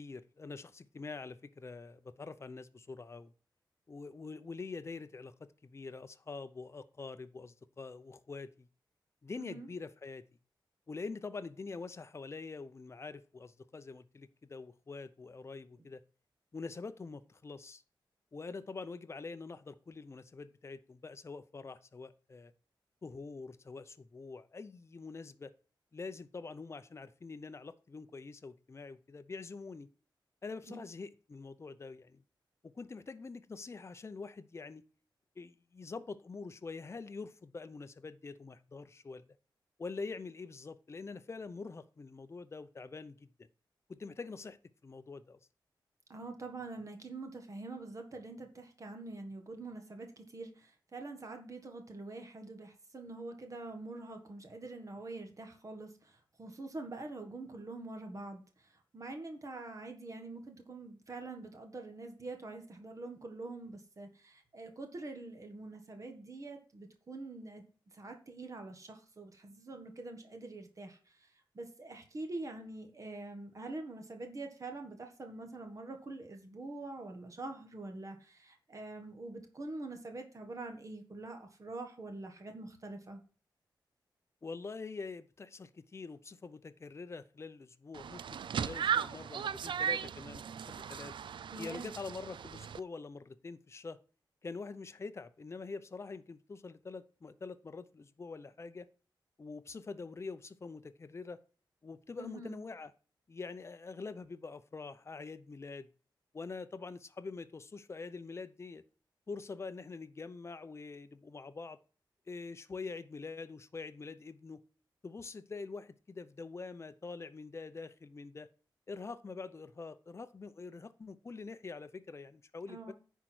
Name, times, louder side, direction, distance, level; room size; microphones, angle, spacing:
voice 1, 0.0-3.3 3.9-8.7 9.2-10.2 10.9-16.0 16.5-17.8 18.3-22.5 23.0-25.5 25.9-29.9 30.4-32.2 32.6-34.8 35.4-39.2 39.8-43.5 43.9-44.6 44.8-45.4 84.4-91.1 91.6-94.0 94.4-98.9 99.4-101.4 101.8-102.9 103.3-105.9 106.3-108.8 109.3-111.8 112.3-114.6 115.0-118.5 118.9-122.9, left 4 dB, 35° left, 0.7 m, -45 dB
voice 2, 9.4-9.7 30.7-30.8 46.1-67.6 67.9-71.3 71.5-83.2 91.5-91.9 102.2-102.6 122.7-122.9, right 2 dB, 40° right, 1.7 m, -45 dB
sound 1, 87.9-92.8, right 8 dB, 75° right, 0.4 m, -36 dB
10.0 x 4.6 x 6.2 m
wide cardioid pair, 125°, 8 cm